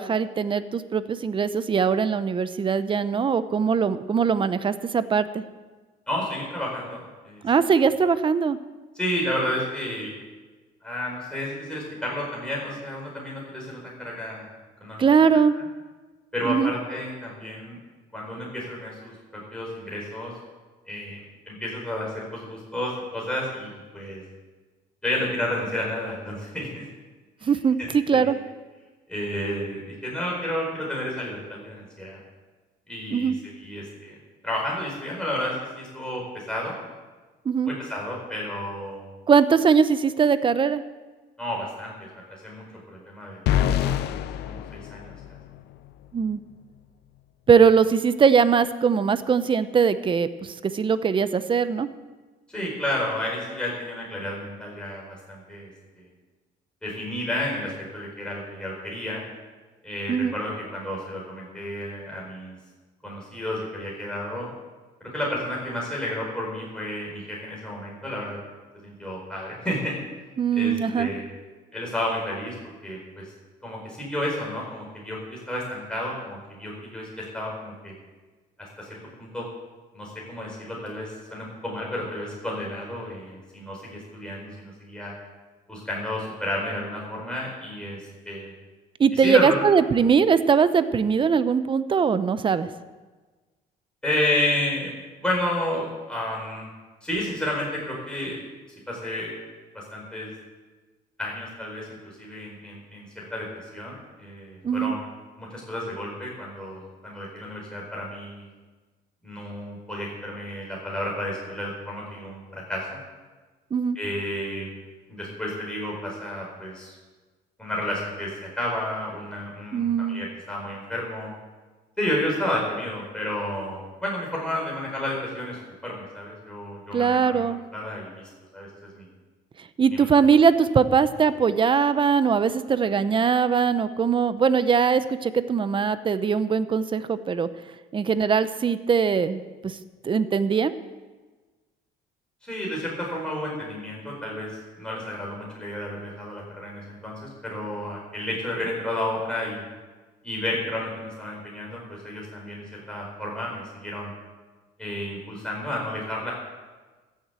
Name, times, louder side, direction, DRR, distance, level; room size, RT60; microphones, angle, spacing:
voice 1, 0.0-5.4 7.4-8.6 15.0-15.6 16.5-16.7 27.4-28.4 33.1-33.3 37.4-37.7 39.3-40.8 46.1-46.4 47.5-51.9 60.1-60.3 70.4-71.1 89.0-92.7 104.6-104.9 113.7-114.0 119.7-120.2 126.9-127.6 129.8-137.5 137.9-139.8 140.0-140.7, right 6 dB, 30° right, 13 dB, 0.7 m, -21 dB
voice 2, 6.1-7.0 7.2-7.4 8.9-10.1 10.8-14.5 14.8-15.0 16.3-17.8 18.1-20.3 20.9-24.2 25.0-26.8 27.8-28.2 29.1-32.2 32.9-34.1 34.4-36.8 37.6-39.2 41.4-42.1 42.4-45.2 52.5-56.0 56.8-59.2 59.8-62.6 63.0-64.5 65.0-68.4 68.7-69.9 70.5-71.2 71.7-73.3 73.6-77.9 78.6-79.5 79.9-85.1 85.7-88.5 89.2-89.6 94.0-94.9 95.2-96.7 97.0-98.4 98.9-99.3 99.7-100.3 101.2-105.0 105.4-108.5 109.2-113.0 113.9-114.7 115.1-116.9 117.6-121.3 122.0-127.4 127.7-128.2 128.5-129.1 129.9-130.0 142.4-144.5 144.8-149.6 150.2-154.1 154.8-156.3, left 1 dB, 5° left, -4 dB, 4.7 m, -31 dB
sound 1, 43.5-45.6, left 10 dB, 75° left, 0.6 m, -25 dB
14.0 x 7.4 x 8.3 m, 1.3 s
cardioid pair, 110°, 17 cm